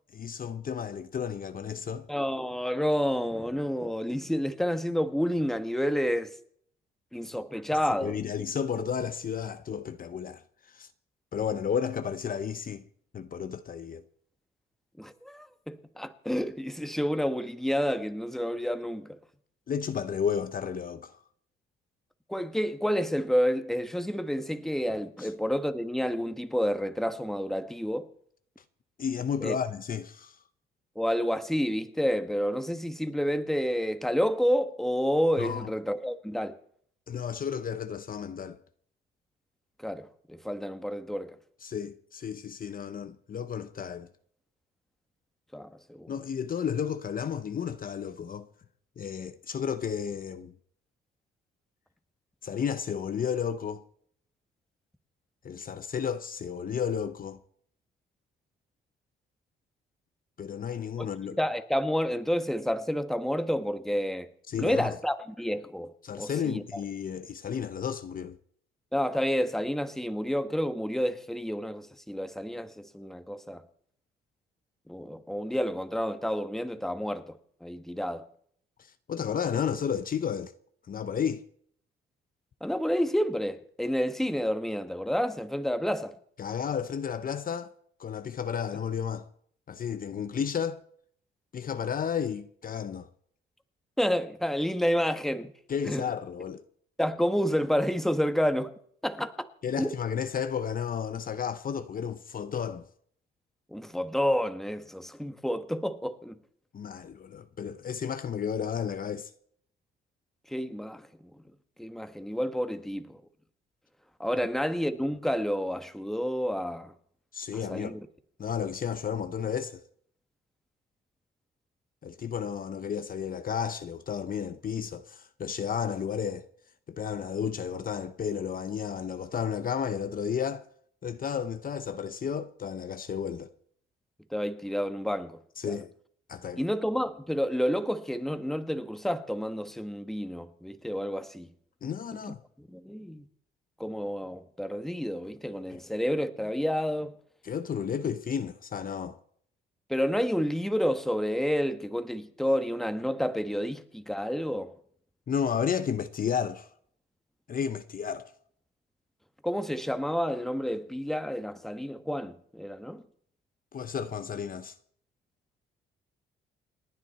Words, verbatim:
hizo un tema de electrónica con eso. No, no, no. Le, hici- le están haciendo bullying a niveles Se insospechados. viralizó por toda la ciudad, estuvo espectacular. Pero bueno, lo bueno es que apareció la bici, el poroto está ahí bien. Y se llevó una bulineada que no se va a olvidar nunca. Le chupa tres huevos, está re loco. ¿Cuál, qué- cuál es el problema? Eh, Yo siempre pensé que el, el poroto tenía algún tipo de retraso madurativo, Y es muy eh, probable, sí. o algo así, ¿viste? Pero no sé si simplemente está loco o es No, retrasado mental. no, yo creo que es retrasado mental. Claro, le faltan un par de tuercas. Sí, sí, sí, sí, no, no, loco no está él. Ya, No, seguro. y de todos los locos que hablamos, ninguno estaba loco. Eh, yo creo que Sarina se volvió loco, el Zarcelo se volvió loco, pero no hay ninguno loco. Está, está muerto. Entonces el Zarcelo está muerto porque Sí, no los era dos. tan viejo. O Zarcelo sí. y, y, y Salinas, los dos se murieron. No, está bien, Salinas sí, murió, creo que murió de frío, una cosa así. Lo de Salinas es una cosa. O un día lo encontraron, estaba durmiendo y estaba muerto, ahí tirado. ¿Vos te acordás, no? Nosotros de chicos andaba por ahí. Andá por ahí siempre. En el cine dormía, ¿te acordás? Enfrente de la plaza. Cagaba al frente de la plaza con la pija parada, no me olvido más. Así, en cunclillas, pija parada y cagando. Linda imagen. Qué bizarro, boludo. Chascomús, el paraíso cercano. Qué lástima que en esa época no, no sacaba fotos porque era un fotón. Un fotón, eso, es un fotón. Mal, boludo. Pero esa imagen me quedó grabada en la cabeza. Qué imagen, boludo. Qué imagen. Igual pobre tipo, boludo. Ahora nadie nunca lo ayudó a, a Sí, amigo. salir. No, lo quisieron ayudar un montón de veces. El tipo no, no quería salir de la calle, le gustaba dormir en el piso. Lo llevaban a lugares, le pegaban una ducha, le cortaban el pelo, lo bañaban, lo acostaban en una cama y al otro día, ¿dónde estaba? ¿Dónde estaba? Desapareció, estaba en la calle de vuelta. Estaba ahí tirado en un banco, Sí, claro. hasta Y que... no toma, pero lo loco es que no, no te lo cruzás tomándose un vino, ¿viste? O algo así. No, El tipo no. ahí como perdido, ¿viste? Con el cerebro extraviado. Quedó turuleco y fin. O sea, no. Pero no hay un libro sobre él que cuente la historia, una nota periodística, algo. No, habría que investigar. Habría que investigar. ¿Cómo se llamaba el nombre de pila? Era Salina. Juan, era, ¿no? Puede ser Juan Salinas.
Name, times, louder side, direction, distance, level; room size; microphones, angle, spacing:
voice 1, 0.1-2.1 8.0-10.4 10.7-10.9 11.3-12.8 13.1-14.0 19.7-21.2 25.2-25.3 29.0-30.4 35.4-35.7 37.1-38.6 41.6-44.1 46.1-48.5 49.0-50.5 52.4-53.8 55.4-57.4 60.4-61.4 64.5-64.9 66.0-68.4 78.8-80.5 80.9-81.4 86.4-87.7 88.0-89.3 89.7-90.8 91.5-93.1 95.7-96.6 99.6-102.8 106.7-109.3 114.4-114.5 117.3-117.9 118.4-119.8 122.0-126.5 126.9-130.6 131.0-133.5 135.6-135.9 136.3-136.6 141.8-142.4 147.4-149.2 155.3-156.7 157.5-158.3 163.7-164.7, left 7 dB, 45° left, 0.9 m, -32 dB
voice 2, 2.1-6.3 7.1-8.2 15.0-19.2 22.3-28.1 29.4-29.6 30.9-36.6 39.8-41.4 45.5-46.1 61.4-64.3 64.6-66.8 68.9-73.6 74.9-78.2 82.6-86.2 94.0-95.5 95.8-96.1 97.0-98.7 99.0-99.5 99.8-100.0 103.7-106.4 110.5-111.1 111.8-113.2 114.2-116.9 117.5-118.1 134.3-135.8 136.6-141.5 142.1-143.3 143.8-147.2 149.9-154.8 159.4-163.0, equal, ahead, 1.5 m, -29 dB
29.5 x 9.8 x 4.3 m
cardioid pair, 90°, 20 cm